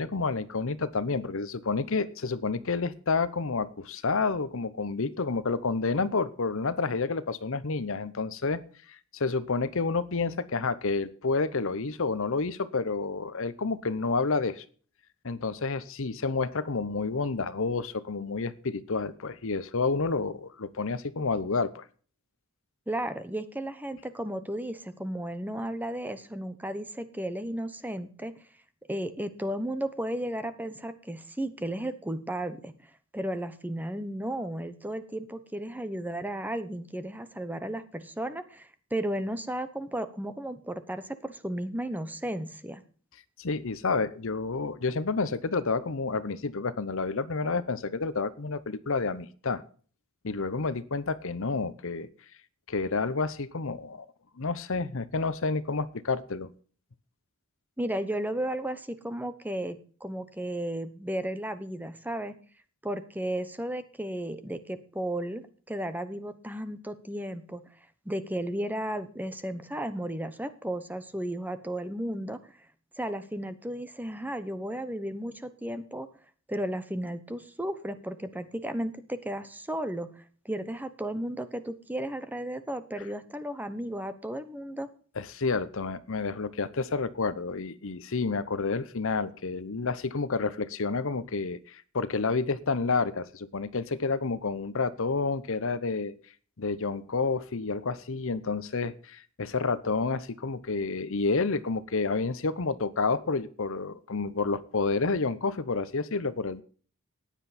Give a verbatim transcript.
como a la incógnita también, porque se supone que, se supone que él está como acusado, como convicto, como que lo condenan por, por una tragedia que le pasó a unas niñas. Entonces, se supone que uno piensa que, ajá, que él puede que lo hizo o no lo hizo, pero él como que no habla de eso. Entonces, sí se muestra como muy bondadoso, como muy espiritual, pues, y eso a uno lo, lo pone así como a dudar, pues. Claro, y es que la gente, como tú dices, como él no habla de eso, nunca dice que él es inocente, eh, eh, todo el mundo puede llegar a pensar que sí, que él es el culpable, pero a la final no, él todo el tiempo quiere ayudar a alguien, quiere a salvar a las personas, pero él no sabe cómo, cómo comportarse por su misma inocencia. Sí, y sabes, yo, yo siempre pensé que trataba como, al principio, pues cuando la vi la primera vez pensé que trataba como una película de amistad. Y luego me di cuenta que no, que, que era algo así como, no sé, es que no sé ni cómo explicártelo. Mira, yo lo veo algo así como que, como que ver la vida, ¿sabes? Porque eso de que, de que Paul quedara vivo tanto tiempo, de que él viera, ese, ¿sabes? Morir a su esposa, a su hijo, a todo el mundo. O sea, a la final tú dices, ah, yo voy a vivir mucho tiempo, pero a la final tú sufres porque prácticamente te quedas solo, pierdes a todo el mundo que tú quieres alrededor, perdió hasta los amigos, a todo el mundo. Es cierto, me, me desbloqueaste ese recuerdo y, y sí, me acordé del final, que él así como que reflexiona como que, porque la vida es tan larga? Se supone que él se queda como con un ratón que era de, de John Coffey y algo así, entonces ese ratón así como que, y él como que habían sido como tocados por, por, como por los poderes de John Coffey, por así decirlo, por él.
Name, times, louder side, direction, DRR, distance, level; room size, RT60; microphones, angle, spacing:
voice 1, 0.0-8.6 8.9-14.6 15.2-21.8 43.4-49.6 50.2-52.1 52.7-54.1 54.4-56.5 85.2-96.1 96.6-106.6, left 4 dB, 65° left, 15 dB, 0.8 m, -29 dB
voice 2, 22.9-28.3 28.9-32.7 33.1-42.8 57.8-62.3 62.8-67.6 68.0-72.4 73.0-76.1 76.5-80.1 80.4-84.9, right 1 dB, 10° right, 11 dB, 1.0 m, -34 dB
15.0 x 10.0 x 4.2 m, 0.43 s
head